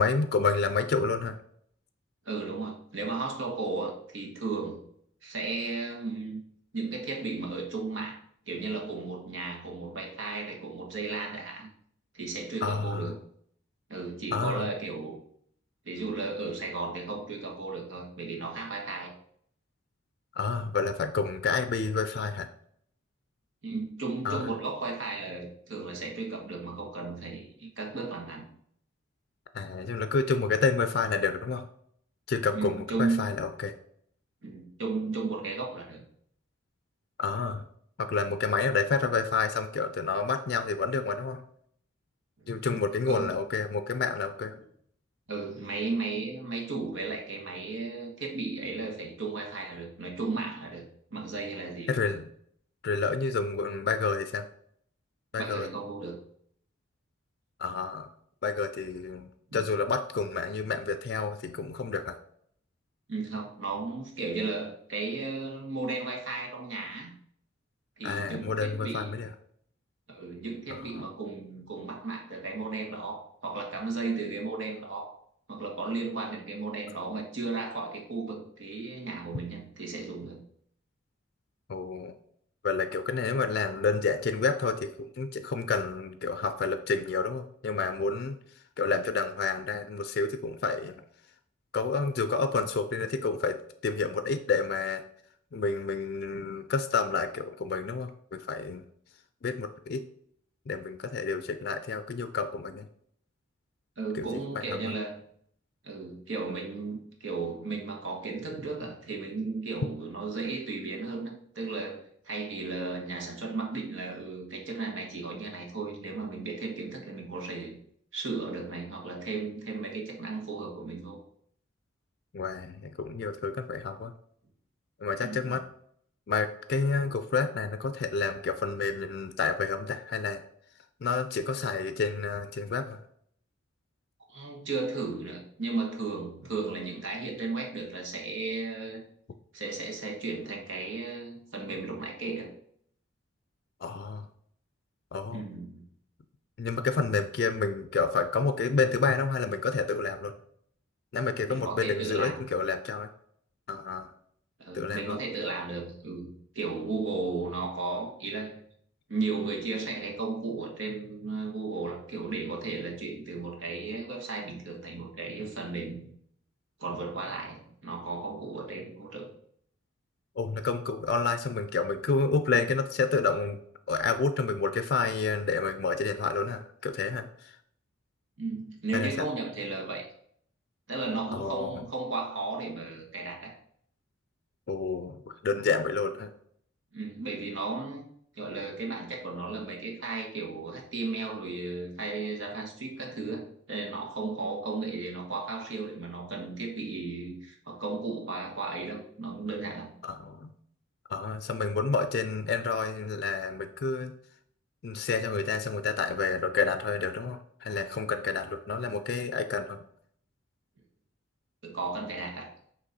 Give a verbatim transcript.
Máy của mình là máy trụ luôn hả? Ừ đúng rồi, nếu mà host local á, thì thường sẽ ừm, những cái thiết bị mà ở chung mạng, kiểu như là cùng một nhà, cùng một wifi này, cùng một dây LAN chẳng hạn, thì sẽ truy cập vô được. À, Ừ, chỉ có à, là kiểu ví dụ là ở Sài Gòn thì không truy cập vô được thôi, bởi vì nó khác wifi. à, vậy là phải cùng cái i pê Wi-Fi hả? Ừ, chung chung một À, góc wifi là thường là sẽ truy cập được mà không cần phải các bước làm ngắn. à, nói chung là cứ chung một cái tên Wi-Fi là được đúng không? Truy cập Ừ, cùng một cái chung Wi-Fi là ok. ừ, chung chung một cái góc là được. À, hoặc là một cái máy ở đấy phát ra Wi-Fi xong kiểu tụi nó bắt nhau thì vẫn được mà đúng không? Chung chung một cái nguồn là Ừ, ok, một cái mạng là ok. ừ, máy máy máy chủ với lại cái máy thiết bị ấy là phải chung wifi là được, nói chung mạng là được, mạng dây hay là gì Thế cũng được. rồi, rồi lỡ như dùng ba g thì sao? ba g, ba giờ thì không vô được. à, ba g thì cho dù là bắt cùng mạng như mạng Viettel thì cũng không được hả? Ừ, không, nó kiểu như là cái ờ, modem wifi trong nhà á, thì À, những modern thiết Wi-Fi mới bị được. ừ, những thiết bị mà À, cùng cùng bắt mạng từ cái modem đó, hoặc là cắm dây từ cái modem đó, hoặc là có liên quan đến cái modem đó mà chưa ra khỏi cái khu vực cái nhà của mình nhé, thì sẽ dùng được. ồ, vậy là kiểu cái này nếu mà làm đơn giản trên web thôi thì cũng chỉ không cần kiểu học và lập trình nhiều đúng không? Nhưng mà muốn kiểu làm cho đàng hoàng ra một xíu thì cũng phải có, dù có open source đi nữa thì cũng phải tìm hiểu một ít để mà mình mình custom lại kiểu của mình đúng không? Mình phải biết một ít để mình có thể điều chỉnh lại theo cái nhu cầu của mình ấy. Ừ, Kiểu gì cũng cũng phải kiểu học như thôi. là ừ, kiểu mình kiểu mình mà có kiến thức trước à, thì mình kiểu nó dễ tùy biến hơn á. Tức là thay vì là nhà sản xuất mặc định là ừ, cái chức năng này chỉ có như này thôi, nếu mà mình biết thêm kiến thức thì mình có thể sửa được này, hoặc là thêm thêm mấy cái chức năng phù hợp của mình vô. Ngoài cũng nhiều thứ cần phải học á. Nhưng mà chắc Ừ. trước mắt mà cái GoFresh này nó có thể làm kiểu phần mềm mình tải về không ta, hay là nó chỉ có xài trên ờ, trên web thôi? Cũng chưa thử nữa, nhưng mà thường thường là những cái hiện trên web được là sẽ sẽ sẽ sẽ chuyển thành cái ờ, phần mềm lúc nãy kể được. Ồ, ồ. Ừ. Nhưng mà cái phần mềm kia mình kiểu phải có một cái bên thứ ba đúng không, hay là mình có thể tự làm luôn? Nếu mà kia có Mình một có bên thể đứng tự dưới làm. cũng kiểu làm cho ấy. À, à, tự Ừ, làm mình có luôn. thể tự làm được. Ừ. Kiểu Google nó có ý là nhiều người chia sẻ cái công cụ ở trên ờ, Google lắm, kiểu để có thể là chuyển từ một cái website bình thường thành một cái phần mềm còn vượt qua lại, nó có công cụ ở trên hỗ trợ. Ồ, nó công cụ online xong mình kiểu mình cứ úp lên cái nó sẽ tự động output cho mình một cái file để mình mở trên điện thoại luôn hả? Kiểu thế hả? Ừ. Nếu Hay là như sao? không nhầm thì là vậy, tức là nó cũng Ồ, không không quá khó để mà cài đặt ấy. ồ, đơn giản vậy luôn hả? Ừ. Bởi vì nó gọi là cái bản chất của nó là mấy cái file kiểu hát ti em eo rồi file JavaScript các thứ á. Cho nên nó không có công nghệ gì nó quá cao siêu để mà nó cần thiết bị hoặc công cụ quá quá ấy đâu, nó cũng đơn giản lắm. Ờ, ờ, xong mình muốn mở trên Android là mình cứ share cho người ta xong người ta tải về rồi cài đặt thôi được đúng không? Hay là không cần cài đặt luôn, nó là một cái icon thôi? Tự có cần cài đặt ạ.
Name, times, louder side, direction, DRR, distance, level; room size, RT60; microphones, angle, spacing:
voice 1, 0.0-1.4 12.6-13.1 14.3-14.7 20.4-22.5 24.2-24.5 29.5-31.6 32.3-33.7 37.2-37.6 38.0-41.4 42.5-44.6 51.9-52.2 52.8-54.4 55.3-55.7 57.6-58.1 58.4-62.2 68.0-69.3 70.7-71.0 81.7-82.1 82.6-88.4 88.8-91.0 91.7-95.0 95.5-98.8 99.4-100.0 100.7-102.9 104.1-104.3 104.6-104.9 122.3-124.1 125.0-125.6 126.3-130.4 131.0-133.0 143.8-144.2 145.1-145.4 146.6-150.3 151.1-153.1 153.7-154.1 154.7-155.2 170.4-173.6 173.9-177.5 178.9-179.1 181.3-181.8 184.7-186.3 200.0-200.5 201.1-204.1 204.8-209.8, left 4 dB, 55° left, 10 dB, 0.4 m, -29 dB
voice 2, 2.2-4.8 5.2-6.4 6.7-8.2 8.5-11.7 12.1-13.2 13.9-15.2 15.8-19.1 23.6-28.5 32.5-33.3 34.4-36.0 42.4-42.5 43.1-43.3 45.3-50.8 51.1-52.1 55.4-56.2 59.5-59.6 63.1-67.2 68.0-69.1 70.1-75.2 75.5-80.4 104.0-105.2 105.8-117.8 118.1-121.2 125.2-125.6 134.3-139.0 139.5-142.5 145.3-145.8 151.5-152.4 154.6-158.6 159.1-166.1 166.8-169.3 178.4-180.1 180.9-183.5 186.9-188.0 188.3-199.9 211.6-212.5, right 3 dB, 80° right, 0 dB, 1.5 m, -35 dB
8.1 x 3.0 x 4.0 m, 0.65 s
head